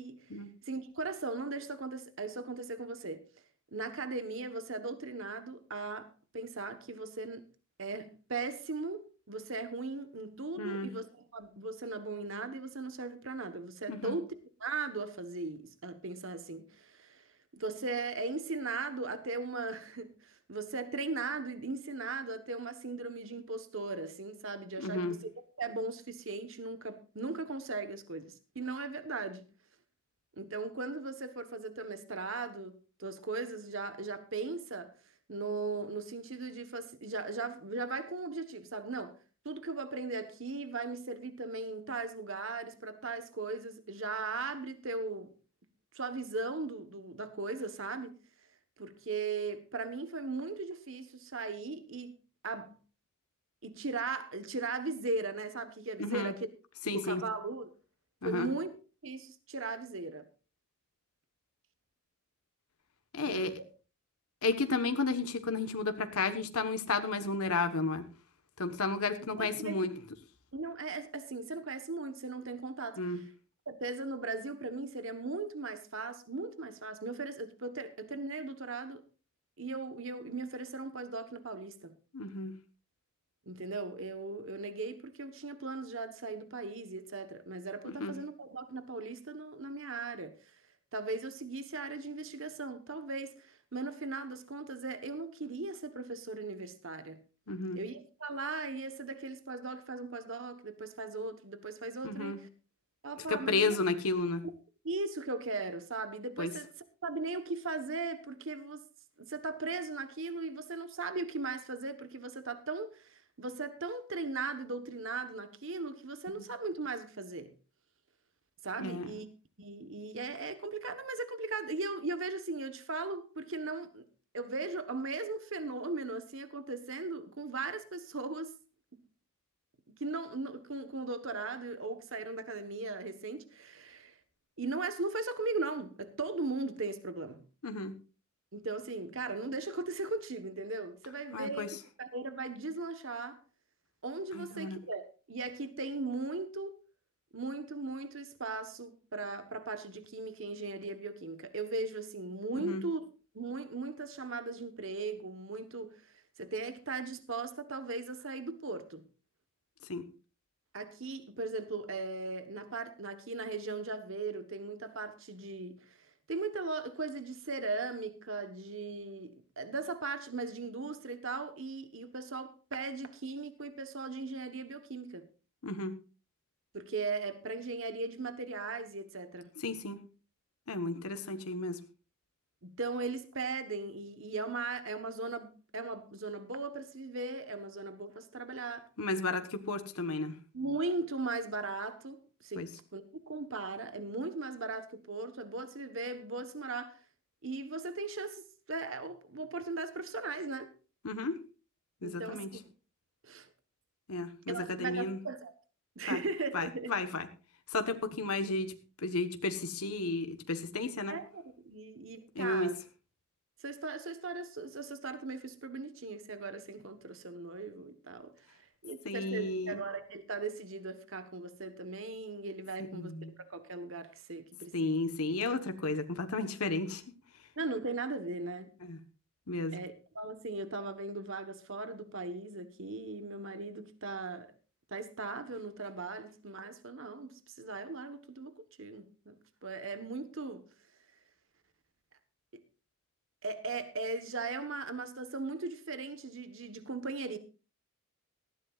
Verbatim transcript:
Sim, de coração, não deixe isso acontecer, isso acontecer com você. Na academia, você é doutrinado a pensar que você é péssimo, você é ruim em tudo, e Hum. você, você não é bom em nada, e você não serve para nada. Você é doutrinado a fazer isso, a pensar assim. Você é ensinado a ter uma. Você é treinado e ensinado a ter uma síndrome de impostor, assim, sabe? De achar que você Uhum. nunca é bom o suficiente, nunca, nunca consegue as coisas. E não é verdade. Então, quando você for fazer teu mestrado, tuas coisas, já, já pensa no, no sentido de faci- já, já, já vai com um objetivo, sabe? Não, tudo que eu vou aprender aqui vai me servir também em tais lugares, para tais coisas. Já abre teu, sua visão do, do- da coisa, sabe? Porque para mim foi muito difícil sair e, a- e tirar, tirar a viseira, né? Sabe o que que é viseira? Uhum. Aquele Sim, do sim. cavalo. Foi Aham. muito difícil tirar a viseira. É, é que também quando a gente, quando a gente muda pra cá, a gente tá num estado mais vulnerável, não é? Então tu tá num lugar que tu não conhece muito. Não, é é assim, você não conhece muito, você não tem contato. Hum. Com certeza no Brasil, para mim, seria muito mais fácil, muito mais fácil. Me oferecer, tipo, eu, ter- eu terminei o doutorado e eu, e eu e me ofereceram um pós-doc na Paulista, Uhum. entendeu? Eu, eu neguei porque eu tinha planos já de sair do país e etcétera. Mas era para eu estar fazendo um Uhum. pós-doc na Paulista no- na minha área. Talvez eu seguisse a área de investigação, talvez. Mas no final das contas, é, eu não queria ser professora universitária. Eu ia Uhum. ficar lá, ia ser daqueles pós-doc que faz um pós-doc, depois faz outro, depois faz outro. E Uhum. ela Tu fica fala, mas não preso é naquilo, né? isso que eu quero, sabe? E depois você, Pois. você não sabe nem o que fazer, porque você, você tá preso naquilo e você não sabe o que mais fazer, porque você tá tão, você é tão treinado e doutrinado naquilo que você não sabe muito mais o que fazer, sabe? É. E, e, e é, é complicado, mas é complicado. E eu, e eu vejo assim, eu te falo porque não. Eu vejo o mesmo fenômeno assim acontecendo com várias pessoas que não, não- com, com doutorado ou que saíram da academia recente. E não é, não foi só comigo, não. É, todo mundo tem esse problema. Uhum. Então, assim, cara, não deixa acontecer contigo, entendeu? Você vai Ah, ver pois. que a carreira vai deslanchar onde Ai, você tomara. quiser. E aqui tem muito, muito, muito espaço para a parte de química e engenharia bioquímica. Eu vejo, assim, Uhum. muito, mui- muitas chamadas de emprego, muito. Você tem que estar disposta, talvez, a sair do porto. Sim. Aqui, por exemplo, é, na par... aqui na região de Aveiro tem muita parte de. Tem muita lo- coisa de cerâmica, de dessa parte mais de indústria e tal, e, e o pessoal pede químico e pessoal de engenharia bioquímica, Uhum. porque é, para engenharia de materiais e etcétera. Sim, sim. É muito interessante aí mesmo. Então eles pedem, e, e é uma, é uma zona, é uma zona boa para se viver, é uma zona boa para se trabalhar. Mais barato que o Porto também, né? Muito mais barato, se Pois. tipo, não compara, é muito mais barato que o Porto, é boa de se viver, boa de se morar, e você tem chances, é, op- oportunidades profissionais, né? Uhum. Então, assim, Exatamente. É, eu mas a acho que vai dar academia super certo. vai, vai, vai, vai. Só ter um pouquinho mais de, de, de de persistir, de persistência, né? E, e, É mesmo cara, isso. sua história, sua história, sua, sua história também foi super bonitinha, que você agora se encontrou seu noivo e tal. E eu tenho certeza que Sim, agora que ele tá decidido a ficar com você também, ele vai com você sim, para qualquer lugar que você que precise. sim, sim. E é outra coisa, completamente diferente. Não, não tem nada a ver, né? É, mesmo. É, eu falo assim, eu estava vendo vagas fora do país aqui, e meu marido que tá, tá estável no trabalho e tudo mais, falou, não, se precisar eu largo tudo e vou contigo. Tipo, é, é muito, é, é, é- já é uma, uma situação muito diferente de, de, de companheirismo.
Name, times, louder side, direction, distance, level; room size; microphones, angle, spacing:
voice 1, 0.6-3.2 3.7-7.4 7.8-9.0 9.3-14.3 14.6-17.2 17.5-25.3 25.6-29.4 30.4-34.9 35.3-39.2 39.4-45.3 45.9-48.1 48.8-52.1 52.4-52.8 53.6-56.4 56.8-57.7 58.2-58.7 59.0-60.3 63.2-63.7 69.4-69.9 70.5-73.2 73.7-79.0 79.6-81.9 83.5-90.4 90.9-97.2 97.8-102.5 103.0-103.8 104.4-104.5 104.8-106.7 107.0-108.8 109.2-117.5 118.6-119.2 119.6-124.0 124.3-128.6 130.0-134.1 134.6-137.4 138.5-141.7 142.0-143.4 144.0-146.8 147.3-156.0 156.4-159.1 160.7-166.0 166.3-175.3 176.7-179.5 182.6-188.9 190.5-197.0 197.4-200.7 202.0-202.5 203.2-203.5 204.5-205.5 206.0-206.9 211.1-212.8 213.6-225.0 227.6-228.7 229.7-234.5 234.9-239.3 239.6-240.6 242.5-242.6 243.4-247.4, right 3 dB, 65° right, 1.3 m, -38 dB
voice 2, 10.6-10.9 13.9-14.2 24.8-25.2 56.0-56.3 56.9-57.2 58.2-58.5 63.1-63.5 64.4-68.0 68.6-69.9 73.0-73.2 82.1-82.5 87.8-88.1 97.5-97.8 102.0-102.4 103.3-104.5 106.4-106.5 118.8-119.1 137.6-137.9 141.3-141.7 144.3-144.8 152.5-152.8 159.9-160.0 175.6-175.9 179.6-180.0 180.7-181.8 189.0-190.3 192.6-192.7 201.0-201.4 202.0-202.5 204.1-205.2 206.1-206.2 206.5-207.3 207.7-208.7 209.0-211.1 212.3-212.7 219.0-219.8 222.8-223.3 224.7-227.0 228.8-229.0 229.5-229.8, left 3 dB, 90° left, 1.3 m, -33 dB
19.0 x 14.0 x 2.5 m
head